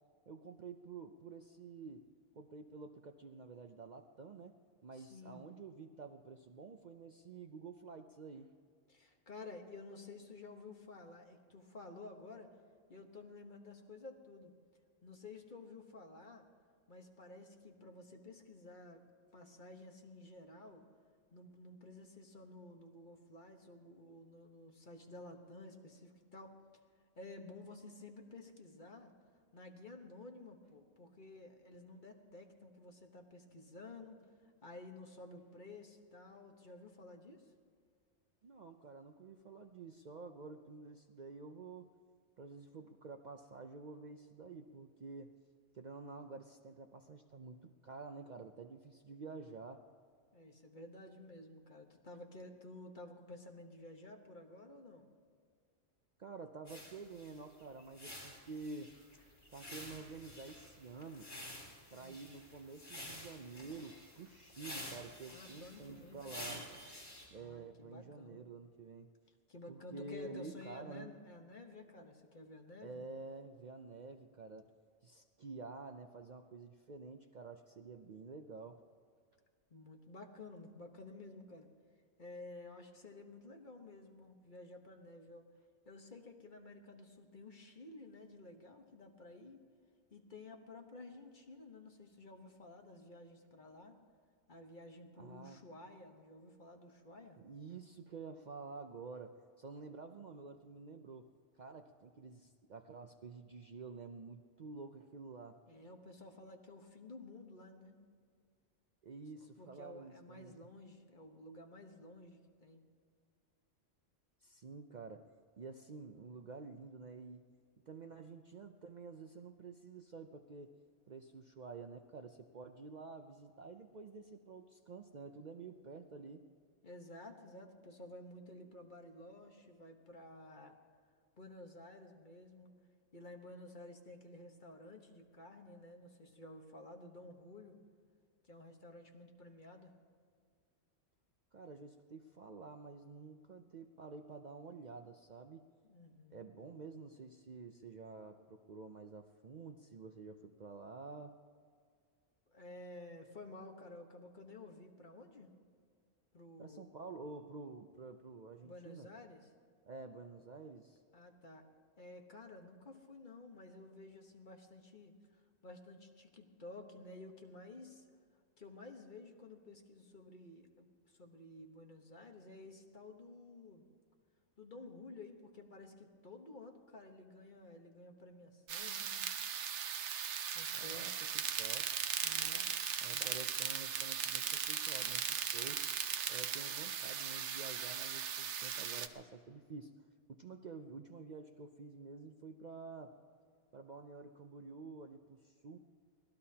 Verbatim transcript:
Eu comprei por, por esse... Comprei pelo aplicativo, na verdade, da Latam, né? Mas Sim. aonde eu vi que tava o preço bom foi nesse Google Flights aí. Cara, eu não sei se tu já ouviu falar, é que tu falou agora, eu tô me lembrando das coisas tudo. Não sei se tu ouviu falar, mas parece que para você pesquisar passagem assim em geral, não, não precisa ser só no, no Google Flights ou, ou no, no site da Latam específico e tal. É bom você sempre pesquisar na guia anônima, pô, porque eles não detectam que você está pesquisando, aí não sobe o preço e tal. Tu já ouviu falar disso? Não, cara, nunca ouvi falar disso. Só agora que nesse daí eu vou, pra se for procurar passagem, eu vou ver isso daí, porque querendo ou não, agora esse tempo a passagem tá muito cara, né, cara? Tá difícil de viajar. É, isso é verdade mesmo, cara. Tu tava, tu tava com o pensamento de viajar por agora ou não? Cara, tava querendo, ó, cara, mas é porque tá querendo organizar esse ano pra ir no começo de janeiro pro Chile, cara, que eu tenho que ir pra lá. É, pra em janeiro do ano que vem. Que bacana, tu quer, teu sonho é a neve, é a neve, cara? Você quer ver a neve? É, ver a neve, cara. Esquiar, né? Fazer uma coisa diferente, cara. Acho que seria bem legal. Muito bacana, muito bacana mesmo, cara. É, eu acho que seria muito legal mesmo viajar pra neve. Eu, eu sei que aqui na América do Sul tem o Chile, né? De legal, que dá pra ir. E tem a própria Argentina, né? Não sei se tu já ouviu falar das viagens pra lá. A viagem para o ah, Ushuaia, já ouviu falar do Ushuaia? Isso que eu ia falar agora, só não lembrava o nome, agora tu me lembrou. Cara, que tem aqueles, aquelas coisas de gelo, né? Muito louco aquilo lá. É, o pessoal fala que é o fim do mundo lá, né? Isso, porque é, o, é mais longe, é o lugar mais longe que tem. Sim, cara, e assim, um lugar lindo, né? E, e também na Argentina, também às vezes você não precisa só ir para para esse Ushuaia, né, cara? Você pode ir lá visitar e depois descer para outros cantos, né? Tudo é meio perto ali. Exato, exato. O pessoal vai muito ali para Bariloche, vai para Buenos Aires mesmo. E lá em Buenos Aires tem aquele restaurante de carne, né? Não sei se tu já ouviu falar, do Dom Julio, que é um restaurante muito premiado. Cara, já escutei falar, mas nunca te parei para dar uma olhada, sabe? Uhum. É bom mesmo, não sei se você já procurou mais a fundo, se você já foi pra lá. É, foi mal, cara, acabou que eu nem ouvi. Pra onde? Pro... Pra São Paulo, ou pro, pra, pro Argentina. Buenos Aires? É, Buenos Aires. Ah, tá. É, cara, nunca fui não, mas eu vejo assim bastante, bastante TikTok, né? E o que mais, que eu mais vejo quando eu pesquiso sobre, sobre Buenos Aires é esse tal do... do Dom Julio aí, porque parece que todo ano, cara, ele ganha, ele ganha premiação, né? Nossa, que top. É, parece que é um restaurante muito aperfeiçoado, muito show. É, eu tenho vontade mesmo de viajar, mas esse tempo agora passar foi difícil. A última, que, a última viagem que eu fiz mesmo foi pra, pra Balneário Camboriú, ali pro sul.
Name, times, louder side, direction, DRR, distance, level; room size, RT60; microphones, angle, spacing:
voice 1, 0.3-2.1 2.4-4.6 4.8-8.5 38.4-41.9 42.4-45.3 45.7-49.9 56.2-59.0 59.5-61.3 61.9-66.7 67.3-69.1 69.7-71.2 72.8-74.7 75.0-78.8 95.2-95.6 97.4-105.6 109.0-110.5 114.4-115.3 115.6-117.4 117.9-120.8 121.1-126.5 141.5-145.6 146.3-151.4 156.6-159.1 159.9-161.0 180.7-182.1 183.0-185.9 186.3-190.0 190.3-193.2 193.7-195.8, right 4 dB, 50° right, 6 dB, 0.6 m, -50 dB
voice 2, 4.9-5.5 8.9-12.5 12.9-14.5 15.0-16.5 16.9-19.0 19.3-20.9 21.3-26.5 27.2-29.1 29.5-37.5 50.3-55.1 61.8-62.2 65.3-66.2 67.3-68.4 69.5-73.0 79.7-81.7 82.2-85.5 85.8-89.6 90.1-94.0 94.5-97.4 105.7-108.0 109.6-112.8 126.8-130.8 131.4-132.7 133.1-137.7 138.4-139.9 145.8-146.5 152.5-155.5 156.3-156.8 158.6-159.5 161.1-161.6 162.0-165.1 165.6-168.0 168.6-173.8 174.6-179.4 180.5-181.1 182.2-182.7 183.1-183.3, left 2 dB, 45° left, 4 dB, 1.4 m, -53 dB
sound 1, 56.7-67.3, left 1 dB, 70° left, 5.2 m, -50 dB
sound 2, 178.7-189.1, right 8 dB, 80° right, 1.0 m, -38 dB
24.5 x 18.0 x 2.8 m, 2.1 s
omnidirectional pair, 1.2 m